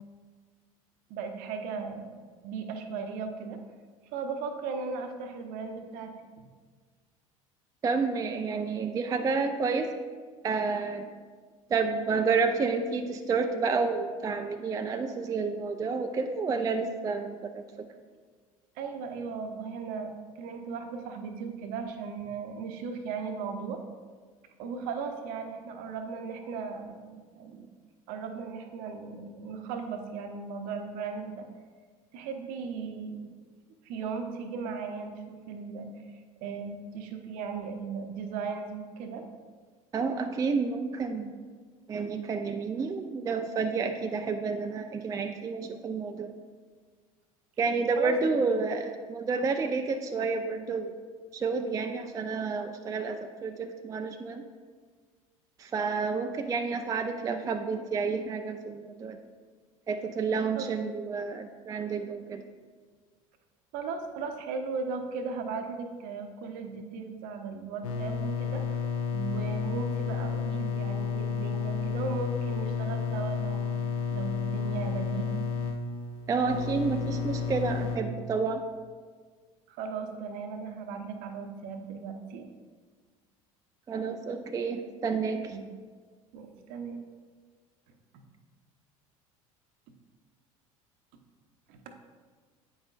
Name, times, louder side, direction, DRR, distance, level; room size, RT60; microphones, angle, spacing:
voice 1, 1.1-3.6 4.1-6.5 18.8-23.8 24.6-27.7 28.1-31.4 32.1-33.3 33.8-35.9 36.4-39.2 48.0-48.2 60.5-60.7 63.7-68.9 69.1-73.7 74.1-75.4 79.7-82.5 85.4-85.6 86.3-87.0 91.7-91.9, right 5 dB, 55° right, 6 dB, 0.7 m, -37 dB
voice 2, 7.8-9.9 10.4-11.1 11.7-17.9 39.9-41.4 41.9-46.3 47.6-50.9 51.3-54.4 55.6-59.2 59.9-62.4 76.3-78.6 83.9-85.6, right 4 dB, 20° right, 5 dB, 0.3 m, -30 dB
sound 1, 67.8-78.0, left 6 dB, 70° left, 0.8 m, -31 dB
8.6 x 5.4 x 2.4 m, 1.5 s
figure-of-eight pair, 70°, 18 cm